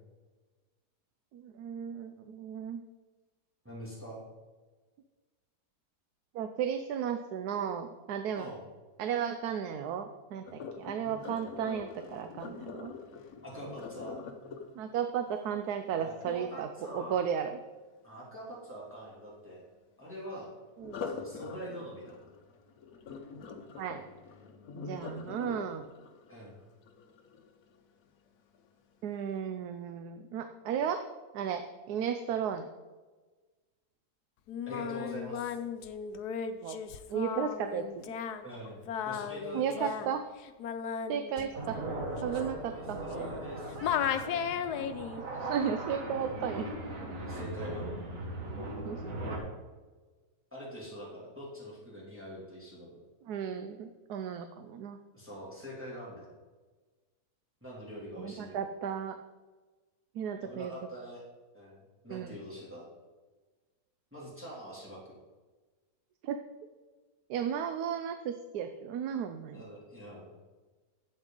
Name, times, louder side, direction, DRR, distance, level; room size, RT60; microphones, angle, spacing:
voice 1, 1.3-2.8 6.3-8.5 9.0-12.9 14.8-16.7 16.9-17.5 20.8-21.1 23.8-24.0 24.8-25.9 29.0-31.0 31.3-32.7 36.6-36.8 37.1-38.1 39.5-40.2 41.1-41.8 42.2-43.0 45.4-46.7 48.8-49.0 53.3-55.0 58.2-59.2 60.1-60.7 62.1-62.4 66.2-66.4 67.3-69.6, right 8 dB, 80° right, 8 dB, 1.2 m, -34 dB
voice 2, 3.6-4.2 8.3-8.6 13.4-14.2 15.9-17.2 18.0-19.6 20.0-20.5 21.0-22.2 26.3-26.6 34.6-35.6 38.4-40.1 42.6-43.8 44.1-44.4 45.3-45.7 47.2-47.9 50.5-52.9 55.1-56.3 57.6-58.7 60.4-61.2 61.5-62.9 64.1-65.1 69.5-70.3, equal, 10° right, -6 dB, 2.6 m, -44 dB
Sink (filling or washing), 10.4-16.4 20.8-27.8 28.3-28.7 29.1-29.2, left 5 dB, 65° left, 1.2 m, -44 dB
Singing, 34.5-43.5 43.8-45.2, left 8 dB, 85° left, 1.2 m, -36 dB
sound 1, 41.5-49.4, right 2 dB, 60° right, 1.8 m, -39 dB
11.5 x 8.1 x 3.8 m, 1.3 s
omnidirectional pair, 1.6 m